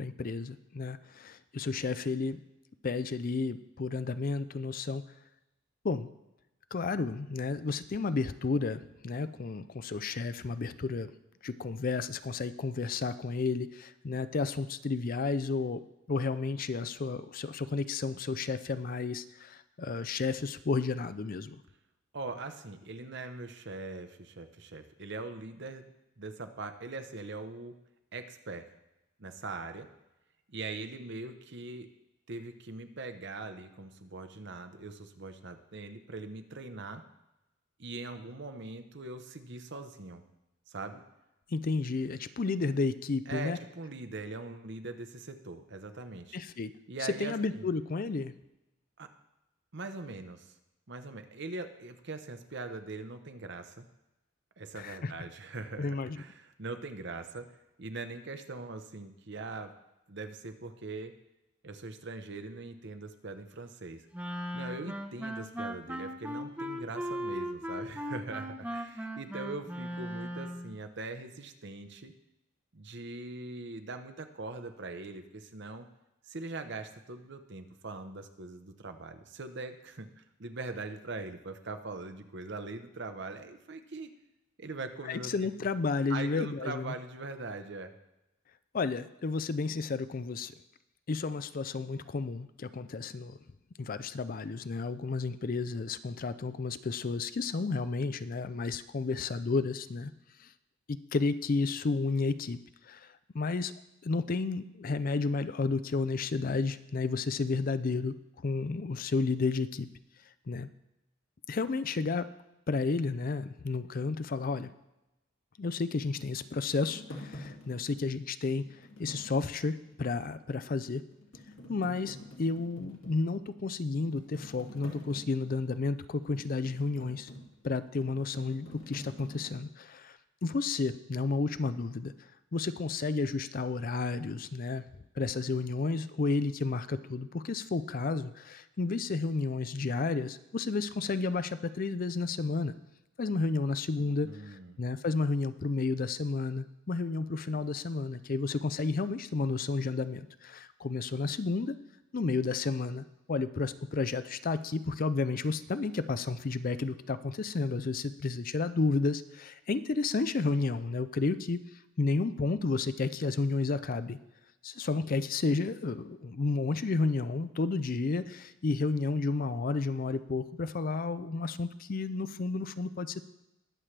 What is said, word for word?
a empresa, né? E o seu chefe, ele pede ali por andamento, noção. Bom, claro, né? Você tem uma abertura, né, com com o seu chefe, uma abertura de conversa, você consegue conversar com ele, né, até assuntos triviais ou, ou realmente a sua, o seu- sua conexão com o seu chefe é mais ah, chefe subordinado mesmo? Ó, assim, ele não é meu chefe, chefe, chefe. Ele é o líder dessa parte. Ele é assim, ele é o expert nessa área. E aí ele meio que teve que me pegar ali como subordinado. Eu sou subordinado dele para ele me treinar e em algum momento eu seguir sozinho, sabe? Entendi. É tipo o líder da equipe, É né? tipo um líder, ele é um líder desse setor, exatamente. Perfeito. E Você aí tem assim, abertura com ele? ah, mais ou menos, mais ou menos. Ele é, é porque assim, as piadas dele não tem graça. Essa é a verdade. Eu imagino. Não tem graça. E não é nem questão assim que ah, deve ser porque eu sou estrangeiro e não entendo as piadas em francês. Não, eu entendo as piadas dele, é porque não tem graça mesmo, sabe? Então eu fico muito assim, até resistente de dar muita corda pra ele, porque senão, se ele já gasta todo o meu tempo falando das coisas do trabalho, se eu der liberdade pra ele pra ficar falando de coisa além do trabalho, aí foi que ele vai comer Aí que meu você não tempo. trabalha de Aí que eu não verdade, né? trabalho de verdade, é. Olha, eu vou ser bem sincero com você. Isso é uma situação muito comum que acontece no- em vários trabalhos, né? Algumas empresas contratam algumas pessoas que são realmente, né, mais conversadoras, né? E crê que isso une a equipe. Mas não tem remédio melhor do que a honestidade, né? E você ser verdadeiro com o seu líder de equipe, né? Realmente chegar para ele, né, no canto e falar, olha, eu sei que a gente tem esse processo, né? Eu sei que a gente tem esse software para para fazer, mas eu não estou conseguindo ter foco, não estou conseguindo dar andamento com a quantidade de reuniões para ter uma noção do que está acontecendo. Você, né, uma última dúvida, você consegue ajustar horários, né, para essas reuniões ou ele que marca tudo? Porque se for o caso, em vez de ser reuniões diárias, você vê se consegue abaixar para três vezes na semana. Faz uma reunião na segunda, Hum, né, faz uma reunião para o meio da semana, uma reunião para o final da semana, que aí você consegue realmente ter uma noção de andamento. Começou na segunda, no meio da semana, olha, o, pro- o projeto está aqui, porque obviamente você também quer passar um feedback do que está acontecendo, às vezes você precisa tirar dúvidas. É interessante a reunião, né? Eu creio que em nenhum ponto você quer que as reuniões acabem. Você só não quer que seja uh, um monte de reunião todo dia e reunião de uma hora, de uma hora e pouco, para falar um assunto que, no fundo, no fundo, pode ser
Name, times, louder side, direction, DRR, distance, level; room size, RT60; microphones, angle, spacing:
voice 1, 0.0-2.4 2.8-5.0 5.8-6.1 6.7-11.1 11.4-15.8 16.1-21.6 41.5-43.6 46.3-46.7 47.0-48.3 54.8-55.1 55.8-56.2 85.0-86.9 88.7-90.5 91.1-93.4 93.8-100.1 100.4-100.5 100.9-102.6 102.9-103.7 104.0-109.9 110.5-110.7 111.5-112.3 112.7-114.7 115.6-118.6 119.0-121.0 121.7-127.3 127.6-132.1 132.5-134.8 135.2-142.8 143.2-151.8 152.1-161.6 162.0-164.2 164.6-173.2, left 4 dB, 45° left, 13 dB, 0.4 m, -32 dB
voice 2, 22.1-25.9 26.2-27.7 28.1-28.7 29.2-29.9 30.5-31.9 32.3-37.0 37.8-40.2 40.7-41.0 43.3-46.4 46.9-47.7 49.0-49.1 49.7-50.5 50.9-53.9 54.6-57.5 57.8-59.7 60.1-61.1 61.6-64.1 64.5-72.1 72.7-75.9 76.2-84.1 84.6-85.3 85.6-85.7 86.1-87.9 144.0-144.8, right 3 dB, 60° right, 8 dB, 1.0 m, -41 dB
Wind instrument woodwind instrument, 64.1-70.8, equal, 10° right, 0.9 m, -38 dB
sound 1, 116.0-120.1 120.5-120.6 121.1-129.6, left 1 dB, 85° left, 2.5 m, -48 dB
21.0 x 7.5 x 3.3 m, 0.93 s
head